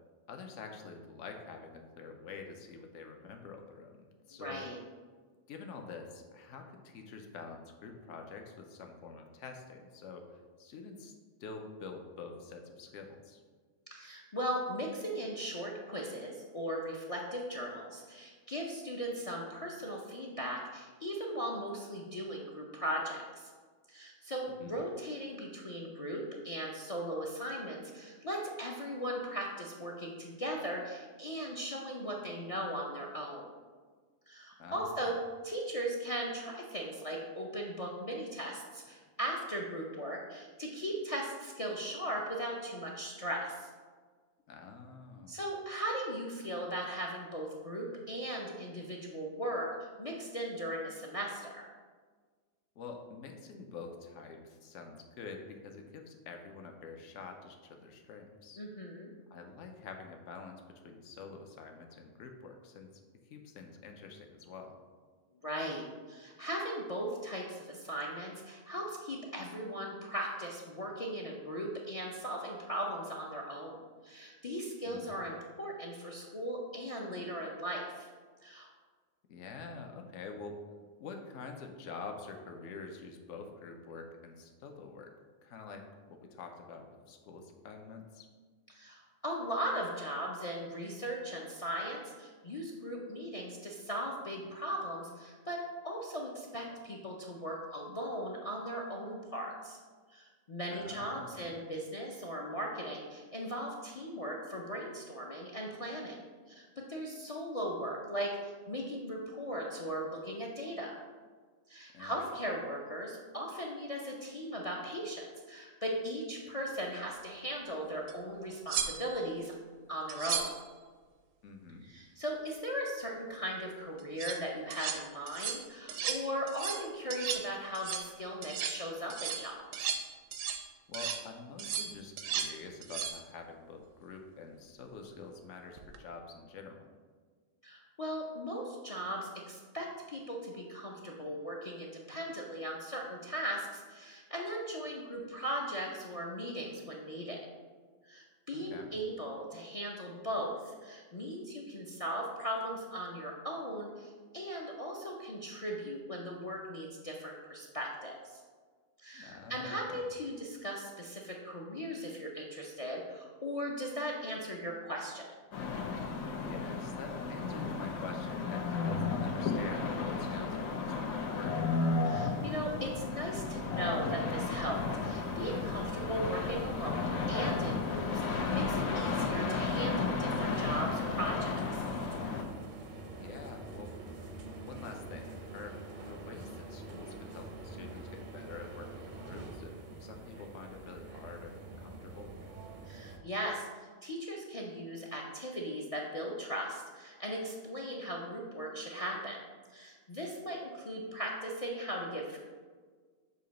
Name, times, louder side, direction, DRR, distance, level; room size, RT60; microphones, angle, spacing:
voice 1, 0.3-4.7 5.5-11.1 11.4-13.4 24.5-24.8 34.6-35.1 44.5-45.4 52.8-58.6 59.3-64.7 74.9-75.2 79.3-80.6 81.0-85.1 85.4-85.8 86.1-88.3 100.7-101.5 111.9-112.2 121.4-121.8 130.9-136.9 148.5-148.9 159.1-160.0 166.4-171.6 183.1-183.9 184.7-192.3, left 4 dB, 70° left, 4 dB, 1.0 m, -47 dB
voice 2, 4.4-4.8 13.9-23.5 23.9-33.4 34.3-35.2 35.4-43.7 45.3-49.7 50.0-51.7 58.6-59.1 65.4-78.1 78.4-78.7 88.7-99.8 100.1-106.2 106.5-111.0 111.7-119.5 119.9-120.5 121.8-129.9 137.6-147.4 148.0-158.4 159.0-165.2 172.0-181.8 192.9-199.4 199.7-202.4, equal, 50° left, -1 dB, 0.4 m, -38 dB
sound 1, 118.1-118.2 118.7-119.3 120.1-120.6 124.0-124.4 124.7-125.0 125.3-125.6 125.9-126.2 126.5-126.9 127.1-127.5 127.8-128.1 128.4-128.8 129.1-130.7 130.9-131.2 131.6-132.5 132.8-133.2 135.8-136.0, right 7 dB, 80° right, 1.0 m, -35 dB
sound 2, 165.5-182.4, left 4 dB, 90° left, 1.1 m, -33 dB
sound 3, 174.7-193.2, right 2 dB, 55° right, 0.5 m, -46 dB
6.7 x 2.8 x 5.1 m, 1.5 s
omnidirectional pair, 1.4 m